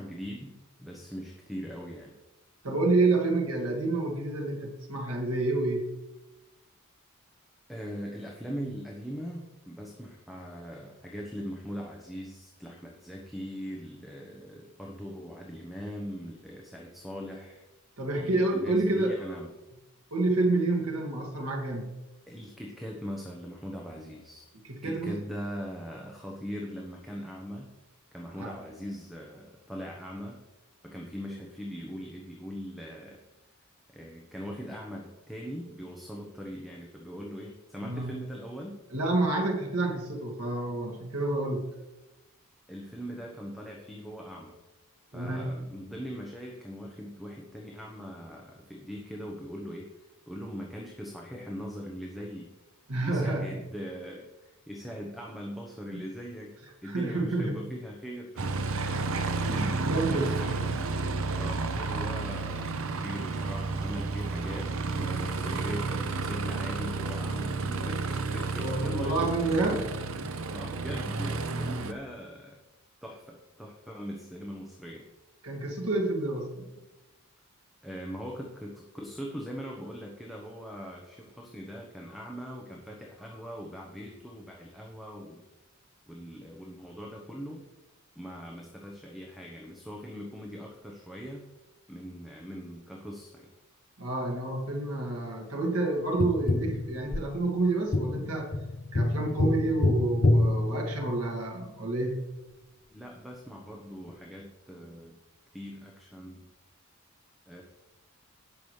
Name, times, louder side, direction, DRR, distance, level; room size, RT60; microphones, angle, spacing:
voice 1, 0.0-2.1 7.7-17.7 18.1-19.5 22.3-24.4 24.8-27.8 28.1-30.4 30.8-33.2 33.9-38.8 42.7-44.6 45.1-52.6 53.0-58.6 60.1-60.9 61.4-69.8 70.5-72.6 73.0-75.1 77.8-85.4 86.1-87.7 88.1-91.5 91.9-93.5 102.9-105.2 105.5-106.5 107.5-107.6, equal, ahead, -1 dB, 1.0 m, -41 dB
voice 2, 2.6-5.9 18.0-19.1 20.1-21.9 24.6-25.2 28.4-28.5 37.8-38.1 38.9-41.7 45.1-45.6 52.9-53.5 55.9-56.0 56.8-57.6 58.7-60.5 68.6-69.8 75.4-76.7 94.0-98.5 98.9-102.3, right 2 dB, 90° right, 0 dB, 2.1 m, -29 dB
Aircraft, 58.4-71.9, right 3 dB, 65° right, 0.7 m, -31 dB
Tap, 96.2-101.5 104.1-104.2, left 2 dB, 40° left, 0.6 m, -28 dB
17.5 x 6.0 x 3.3 m, 1.0 s
head